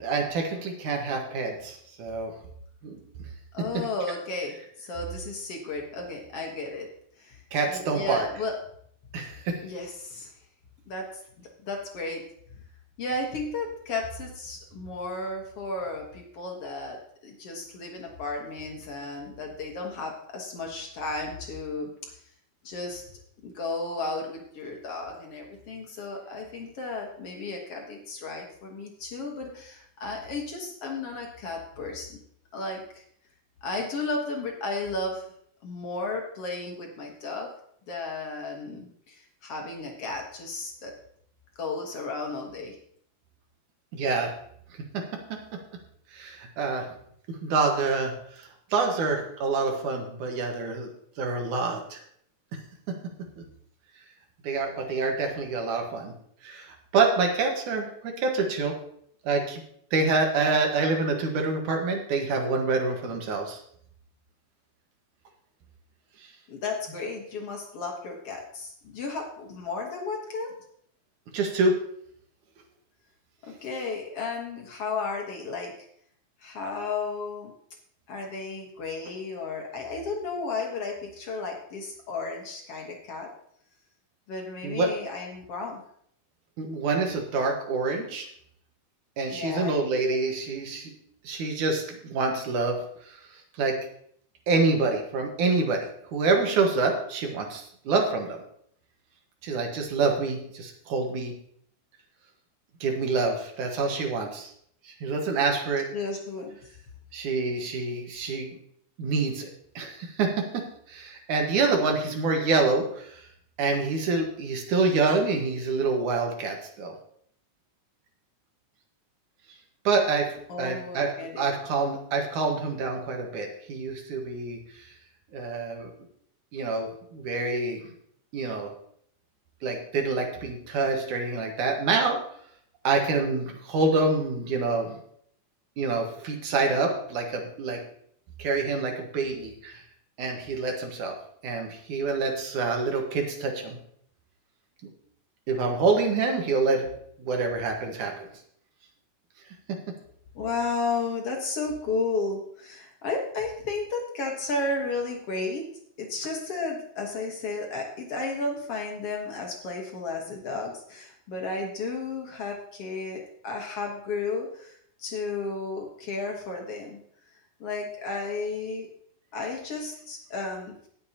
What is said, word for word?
I technically can't have pets, so Oh, okay. So this is secret. Okay, I get it. cats don't Yeah, bark. well, yes. That's that's great. Yeah, I think that cats is more for people that just live in apartments and that they don't have as much time to just go out with your dog and everything. So I think that maybe a cat is right for me too. But I, I just I'm not a cat person. Like I do love them, but I love more playing with my dog than having a cat just that goes around all day. Yeah. uh, dog. Uh, dogs are a lot of fun, but yeah, they're they're a lot. They are, but they are definitely a lot of fun. But my cats are my cats are chill. I keep, they had uh, I live in a two bedroom apartment. They have one bedroom for themselves. That's great. You must love your cats. Do you have more than one cat? Just two. Okay, and how are they? Like, how are they gray or I, I don't know why, but I picture like this orange kind of cat. But maybe What I'm wrong. one is a dark orange, and she's an Yeah. old lady. She she, she just wants love, like anybody from anybody, whoever shows up, she wants love from them. She's like, just love me, just hold me, give me love. That's all she wants. She doesn't ask for it. Yes. She she she needs it. And the other one, he's more yellow, and he's a he's still young, and he's a little wildcat still. But I've I've Oh, I I've, get it. I've calmed I've calmed him down quite a bit. He used to be, uh, you know, very, you know, like didn't like to be touched or anything like that. Now I can hold him, you know, you know, feet side up, like a like carry him like a baby, and he lets himself, and he even lets uh, little kids touch him. If I'm holding him, he'll let whatever happens happens. Wow, that's so cool. I, I think that cats are really great. It's just that, as I said, I, it, I don't find them as playful as the dogs, but I do have kid, I have grew to care for them. Like I, I just um,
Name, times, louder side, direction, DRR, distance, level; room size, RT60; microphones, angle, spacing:
voice 1, 0.0-2.3 2.8-3.0 7.5-8.3 9.1-9.6 43.9-44.3 44.9-45.0 46.1-46.8 47.3-50.9 51.2-52.0 53.4-53.5 54.4-56.1 56.4-57.9 58.2-58.7 59.2-59.6 59.9-63.6 71.3-71.7 84.6-84.9 86.6-88.3 89.2-90.9 91.2-92.8 93.6-93.8 94.5-98.4 99.4-101.3 102.8-104.5 104.9-105.9 107.1-108.5 109.0-109.5 109.8-110.3 110.9-113.1 113.6-116.9 119.8-121.1 121.4-124.6 125.3-125.9 126.5-127.9 128.3-128.7 129.6-132.2 132.8-135.0 135.8-137.8 138.4-139.8 140.2-141.2 141.4-143.8 145.5-146.9 147.2-148.3 149.7-149.8, right 3 dB, 75° right, 3 dB, 2.8 m, -26 dB
voice 2, 3.5-6.9 7.2-7.4 7.7-8.5 9.6-10.3 10.9-11.1 11.4-12.2 13.0-17.0 17.2-21.9 22.6-23.0 23.4-32.2 32.5-33.0 33.6-35.2 35.6-37.5 37.9-40.9 41.6-42.8 66.5-70.5 73.4-75.7 76.4-77.5 78.1-83.3 84.3-85.8 89.3-89.7 105.9-106.6 120.5-121.5 150.4-155.6 156.0-167.0 167.6-168.9 169.3-170.9, left 3 dB, 55° left, 1 dB, 2.0 m, -33 dB
18.0 x 7.0 x 2.9 m, 0.67 s
omnidirectional pair, 3.7 m